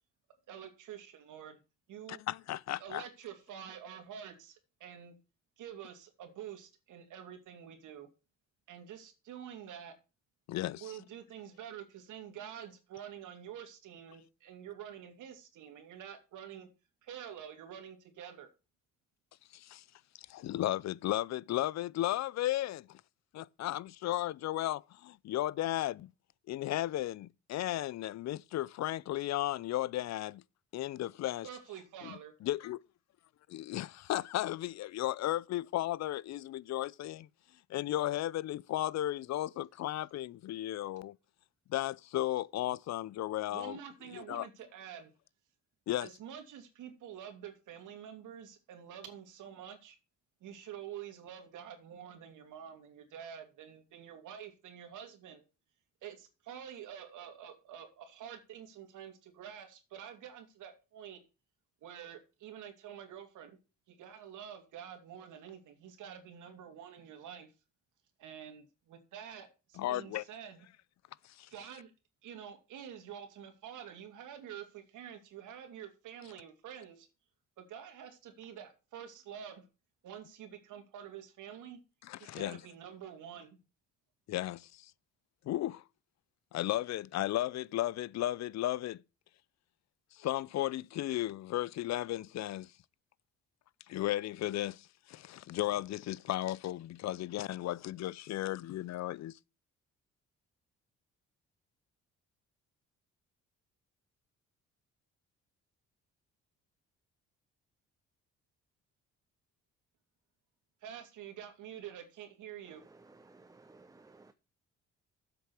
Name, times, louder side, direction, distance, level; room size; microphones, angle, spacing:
voice 1, 0.5-1.6 1.9-2.2 2.8-5.1 5.6-8.1 8.7-9.9 10.8-16.7 17.0-18.5 31.4-32.3 43.5-45.1 46.0-50.0 50.4-55.4 56.0-61.2 61.8-63.6 63.9-67.5 68.2-70.6 71.5-71.9 72.2-77.1 77.6-79.6 80.0-81.8 82.2-83.6 110.8-112.9, right 9 dB, 80° right, 2.8 m, -48 dB
voice 2, 2.1-3.0 10.5-10.8 19.5-19.8 20.3-23.0 23.3-26.1 26.5-30.4 30.7-31.5 32.0-32.8 33.5-37.3 37.7-41.2 41.7-43.8 44.1-44.5 45.9-46.1 69.8-70.2 71.2-71.5 82.0-82.6 84.3-84.9 85.4-85.8 86.5-89.0 90.1-92.7 93.9-99.4, left 14 dB, 65° left, 0.5 m, -35 dB
voice 3, 113.2-114.3, right 3 dB, 10° right, 0.8 m, -58 dB
7.9 x 6.7 x 6.0 m
cardioid pair, 90°, 30 cm